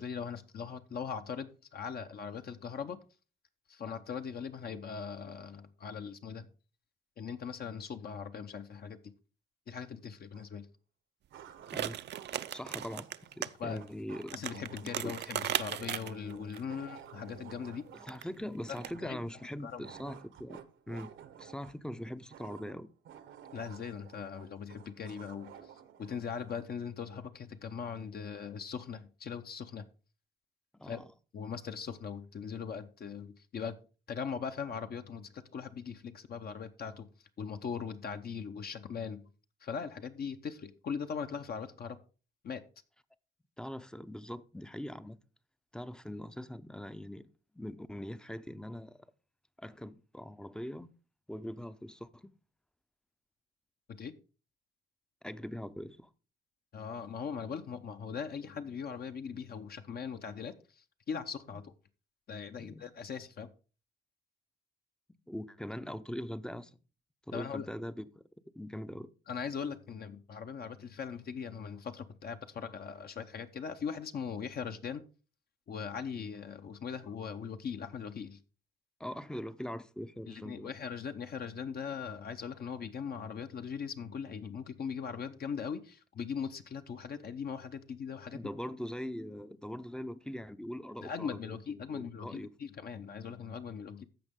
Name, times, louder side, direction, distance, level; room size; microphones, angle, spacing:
voice 1, 0.0-3.0 3.7-6.5 7.2-9.1 9.7-10.7 13.6-13.8 14.3-17.8 19.0-19.2 19.6-19.8 23.5-25.7 26.0-29.9 30.8-31.0 31.3-33.8 34.1-37.1 37.4-39.3 39.6-42.0 42.4-42.6 53.9-54.1 56.7-61.7 62.3-63.5 67.3-67.7 69.3-75.0 75.7-78.4 80.3-88.4 91.0-94.1, left 6 dB, 50° left, 0.8 m, -40 dB
sound 1, 10.3-10.4 11.3-26.7, right 9 dB, 75° right, 1.0 m, -53 dB
sound 2, 11.6-13.5 13.8-13.9 14.2-16.6 18.0-18.3 18.7-18.9, right 11 dB, 60° right, 0.5 m, -37 dB
voice 2, 12.5-13.1 13.3-14.4 14.8-15.1 17.9-21.1 21.4-22.9 30.7-31.1 43.6-45.2 45.7-47.2 47.5-49.0 49.6-50.9 51.3-52.3 55.2-56.1 62.6-62.8 65.3-66.8 67.3-68.2 68.5-69.1 79.0-80.7 88.3-91.6 91.9-92.5, equal, 5° left, 0.5 m, -42 dB
14.5 x 5.2 x 3.7 m
cardioid pair, 90°, 20 cm